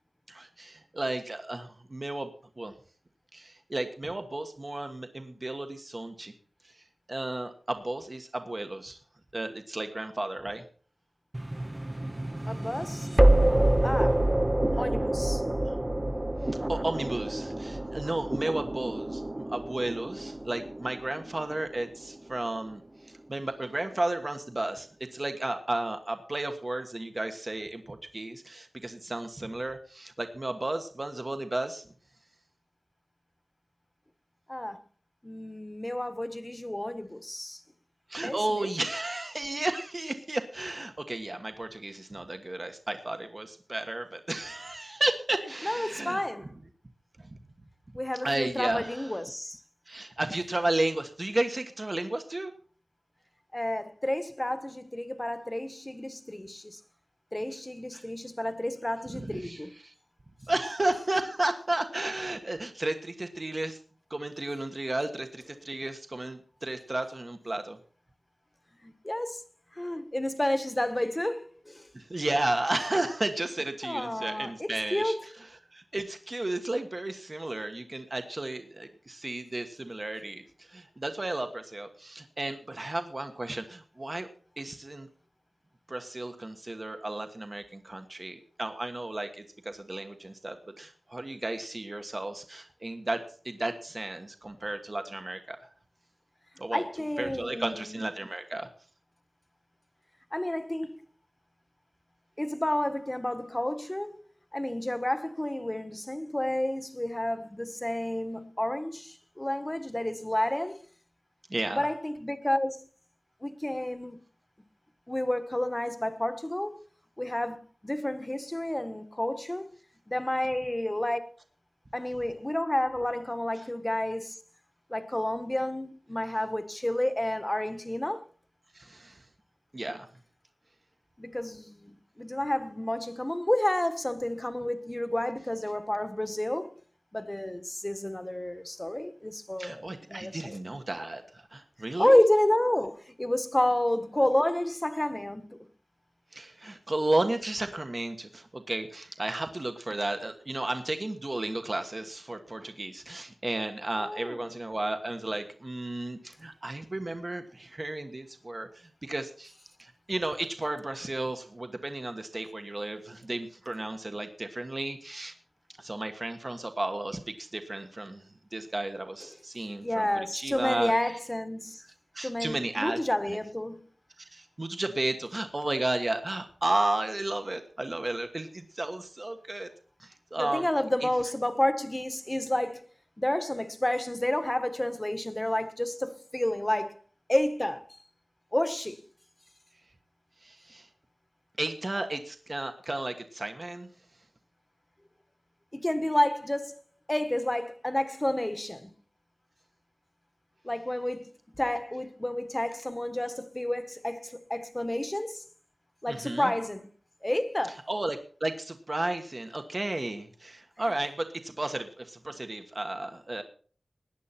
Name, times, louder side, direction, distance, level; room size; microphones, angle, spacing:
voice 1, 0.3-2.3 2.6-2.7 3.3-6.3 7.1-9.0 9.3-10.6 15.7-15.8 16.5-19.2 19.5-31.8 38.1-46.2 47.2-47.3 48.2-49.1 49.9-52.5 57.9-58.0 59.1-59.9 60.5-63.8 64.1-67.8 71.9-84.3 84.6-85.1 85.9-93.2 93.4-95.6 96.6-96.9 97.2-98.7 111.5-111.9 128.7-129.2 129.7-130.1 139.6-142.2 146.3-159.5 159.8-165.3 165.8-168.2 168.5-170.9 172.1-173.0 173.3-173.4 174.2-179.7 180.0-180.7 181.0-181.1 190.4-190.9 191.6-193.9 206.1-206.5 207.9-213.4, right 2 dB, 40° right, 1.4 m, -33 dB
sound 1, 11.3-22.4, right 1 dB, 25° right, 0.9 m, -27 dB
voice 2, 12.5-13.1 13.8-14.2 14.8-15.4 34.5-34.8 35.2-37.6 38.2-38.7 45.6-46.5 47.9-49.6 53.5-56.8 57.3-59.7 68.8-69.4 69.7-71.9 73.8-75.2 96.7-98.0 100.3-101.0 102.4-104.2 104.5-110.8 111.7-112.8 113.4-114.2 115.1-116.8 117.2-119.7 120.1-121.3 121.9-124.4 124.9-128.3 131.2-136.8 137.1-139.8 140.1-140.6 142.0-145.6 154.0-154.5 169.8-171.8 172.2-173.8 180.4-182.8 183.2-187.0 187.3-187.9 188.5-189.0 195.7-196.8 197.1-198.9 200.6-205.4 206.0-206.9 207.2-207.8, left 1 dB, 20° left, 1.3 m, -30 dB
18.5 x 10.5 x 4.3 m
wide cardioid pair, 80°, 0 cm